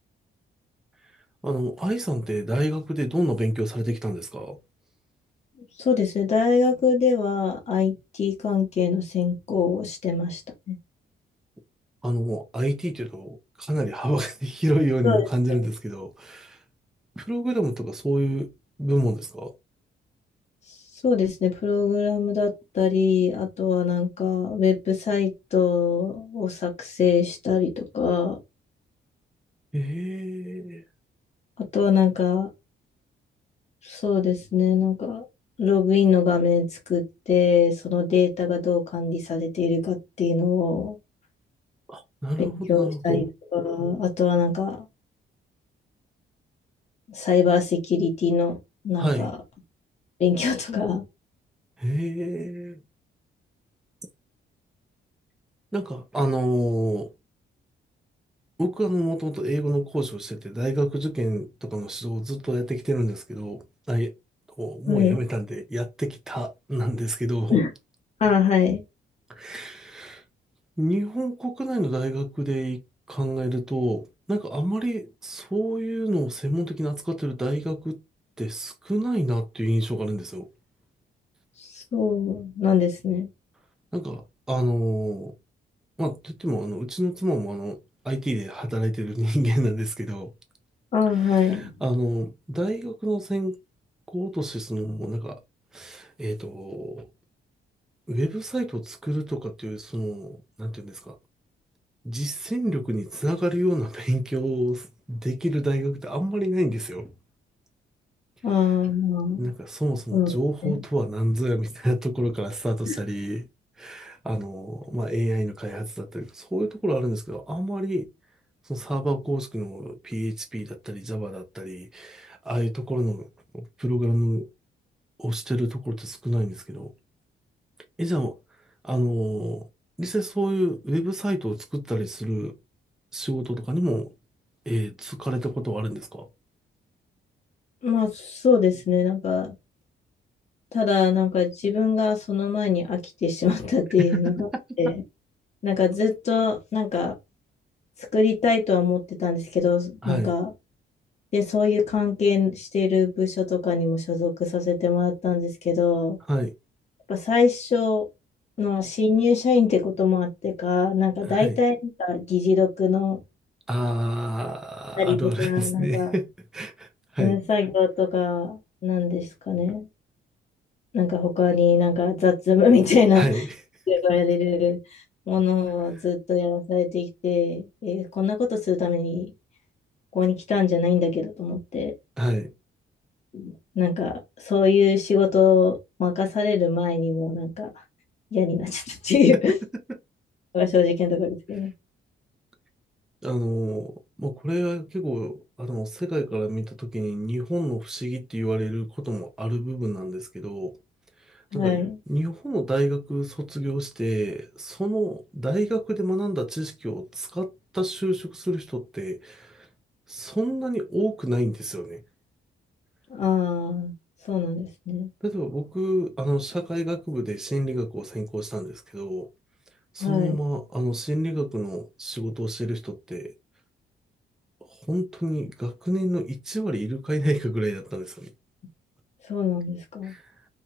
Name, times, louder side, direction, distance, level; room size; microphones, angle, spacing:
voice 1, 1.4-4.6 12.0-16.6 17.2-18.5 18.8-19.5 29.7-30.8 41.9-43.3 49.0-49.3 51.8-52.8 55.7-57.1 58.6-64.1 64.6-67.6 69.3-70.2 70.8-72.8 73.1-78.0 78.4-80.5 83.9-85.3 86.0-87.8 88.0-90.3 91.2-93.5 94.1-95.4 95.7-97.1 98.1-101.2 102.0-107.1 109.4-113.4 113.8-118.1 118.7-123.3 123.8-124.5 125.2-126.9 128.0-128.4 128.8-129.6 130.0-132.5 133.1-134.1 134.7-136.3 144.0-144.3 150.0-150.3 156.3-156.5 161.2-161.6 163.7-166.3 166.5-167.4 173.1-173.5 182.2-182.5 189.9-190.0 193.2-193.9 194.2-200.8 201.3-209.7 210.1-212.0 215.2-219.3 219.9-223.3 224.9-228.3 230.0-230.2, right 1 dB, 5° right, 0.4 m, -28 dB
voice 2, 5.8-10.4 10.7-10.8 15.0-15.6 21.0-28.4 31.6-32.5 33.8-35.2 35.6-41.0 42.4-44.8 47.1-48.6 48.8-49.3 50.2-51.0 64.9-65.2 67.5-67.7 68.2-68.8 81.6-83.3 90.9-91.7 108.4-109.5 110.1-110.3 110.6-110.8 137.8-139.5 140.7-144.5 144.8-145.0 145.6-147.1 148.1-150.5 151.3-156.2 157.1-158.0 158.6-163.2 165.0-166.1 167.2-169.9 170.9-173.3 173.9-175.0 175.3-179.3 180.1-181.9 183.3-184.1 184.4-187.7 188.3-189.6 190.5-191.7 201.5-202.0 213.1-213.9 214.3-215.1 220.0-220.4 229.3-230.1, left 6 dB, 35° left, 0.9 m, -23 dB
2.8 x 2.3 x 2.8 m
cardioid pair, 160°, 20 cm